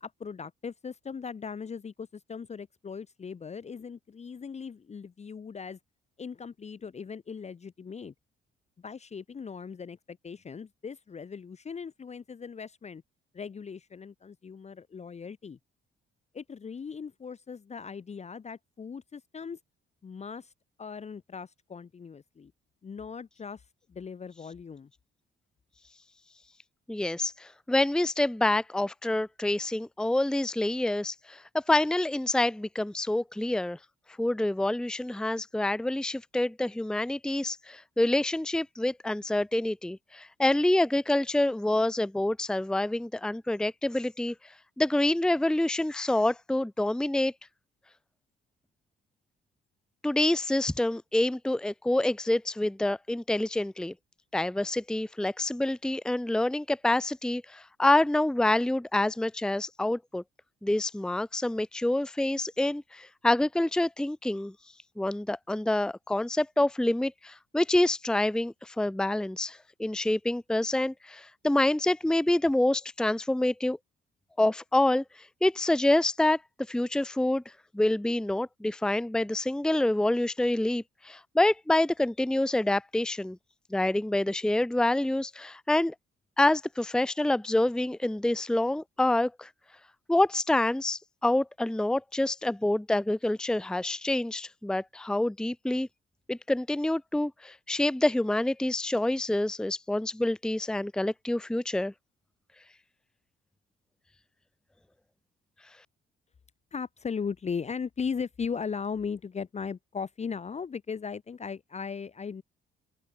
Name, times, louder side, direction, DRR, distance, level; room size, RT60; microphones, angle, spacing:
voice 1, 0.0-5.8 6.2-8.1 8.8-13.0 13.3-15.6 16.3-19.6 20.0-20.5 20.8-22.5 22.8-24.9 106.7-112.4, left 6 dB, 35° left, 1.1 m, -38 dB
voice 2, 26.9-33.8 34.2-44.3 44.8-47.3 50.0-53.9 54.3-60.2 60.6-64.5 65.0-73.8 74.4-76.4 76.7-77.4 77.7-83.4 83.7-85.9 86.4-89.5 90.1-95.9 96.3-101.9, left 1 dB, 5° left, 0.7 m, -27 dB
open air
cardioid pair, 90°, 20 cm